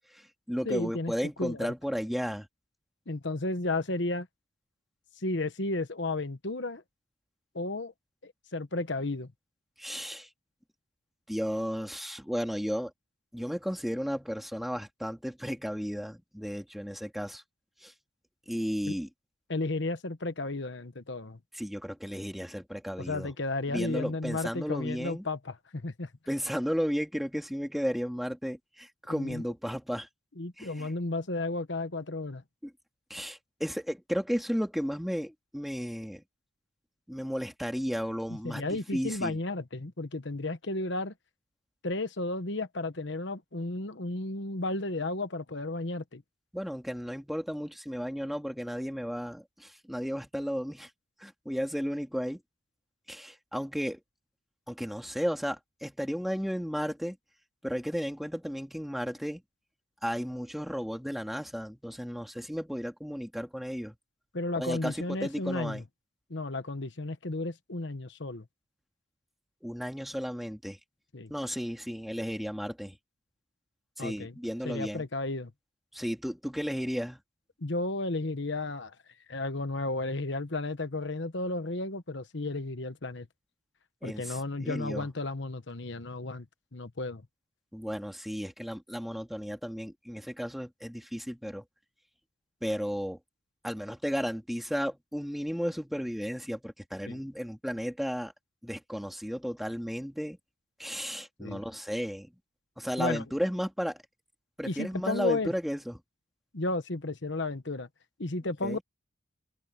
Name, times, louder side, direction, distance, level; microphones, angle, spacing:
voice 1, 0.1-2.5 9.8-10.3 11.3-12.9 13.3-17.4 17.8-17.9 18.5-19.1 21.5-23.3 23.7-25.2 26.3-30.1 30.6-30.9 32.6-32.7 33.1-36.2 37.1-39.4 46.5-50.9 51.2-52.4 53.1-54.0 54.7-57.2 57.6-59.4 60.0-64.0 64.6-65.8 69.6-70.8 71.3-73.0 74.0-75.1 75.9-77.2 84.0-85.1 87.7-91.6 92.6-93.2 93.6-98.3 98.6-100.4 100.8-102.3 102.8-104.0 104.6-106.0 108.6-108.8, equal, ahead, 2.2 m, -34 dB
voice 2, 0.6-1.1 1.4-1.7 3.1-4.3 5.2-6.8 7.5-7.9 8.2-9.3 18.9-19.0 19.5-21.4 23.0-26.1 29.1-29.4 30.4-32.4 38.4-41.1 41.8-46.2 64.3-65.8 66.3-68.4 71.1-71.3 74.0-74.4 74.6-75.5 77.6-79.0 79.3-83.3 84.0-86.5 86.7-87.3 97.1-97.2 101.4-101.6 103.0-103.2 104.6-105.5 106.5-107.9 108.2-108.8, left 2 dB, 60° left, 1.2 m, -33 dB
head